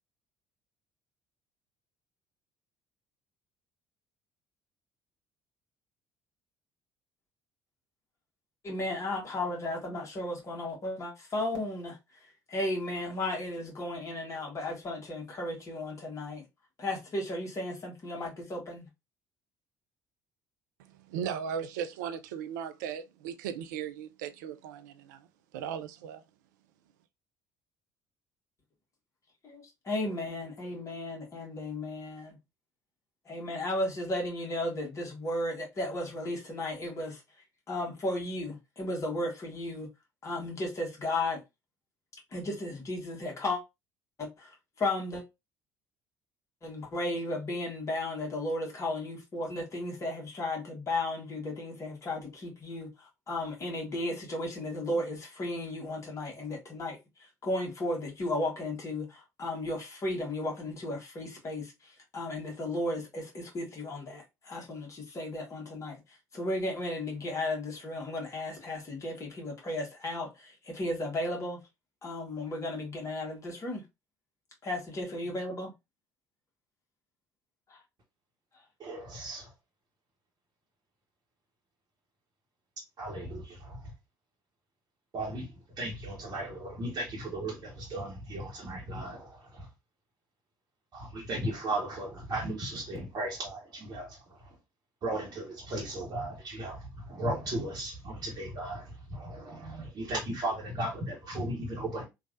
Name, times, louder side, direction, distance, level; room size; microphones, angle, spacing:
voice 1, 8.6-12.0 12.5-16.4 16.8-18.9 29.4-32.4 33.3-37.2 37.7-39.9 40.2-41.4 42.3-43.6 44.2-45.2 46.6-66.0 66.3-71.6 72.0-73.8 74.6-75.7 77.7-77.8, left 1 dB, 30° left, 1.3 m, -34 dB
voice 2, 20.9-25.3 25.5-26.2, right 8 dB, 70° right, 0.3 m, -37 dB
voice 3, 78.8-79.5 83.0-83.9 85.1-89.7 90.9-94.4 95.0-102.1, right 1 dB, 40° right, 1.1 m, -36 dB
3.1 x 2.5 x 2.4 m
figure-of-eight pair, 55°, 10 cm